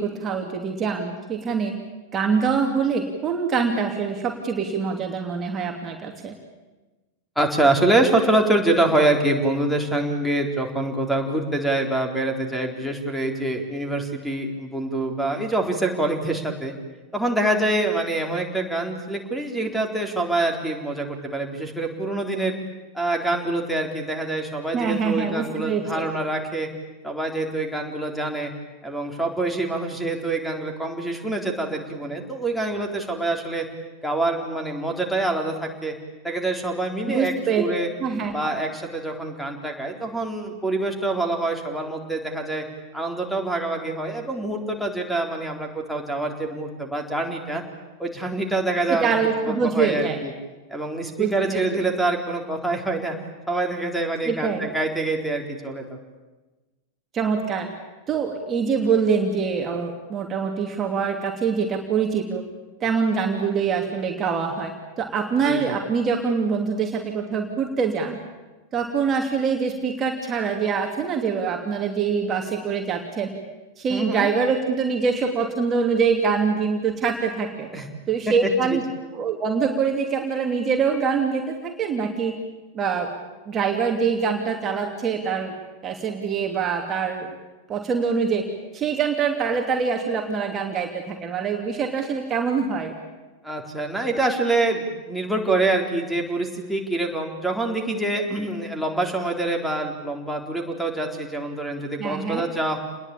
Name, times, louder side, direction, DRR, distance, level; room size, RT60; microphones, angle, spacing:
voice 1, 0.0-1.7 2.1-6.3 24.7-26.1 37.1-37.6 38.0-38.6 48.9-50.2 51.2-51.8 54.2-54.7 57.1-57.7 58.1-62.4 62.8-64.7 65.0-68.2 68.7-73.3 73.8-77.7 78.1-78.8 79.1-82.4 82.7-83.1 83.5-85.5 85.8-87.3 87.7-88.5 88.7-92.9 102.0-102.5, right 5 dB, 25° right, 2 dB, 2.8 m, -24 dB
voice 2, 7.4-16.7 17.1-22.5 22.9-26.7 27.0-28.5 28.8-33.6 34.0-35.9 36.2-37.9 38.3-42.6 42.9-47.6 48.0-49.1 49.5-50.3 50.7-53.1 53.5-56.0 65.4-65.8 73.9-74.3 77.7-77.9 78.3-78.5 93.4-102.8, right 2 dB, ahead, 3 dB, 4.0 m, -25 dB
29.0 x 21.0 x 8.8 m, 1.2 s
figure-of-eight pair, 90°, 0 cm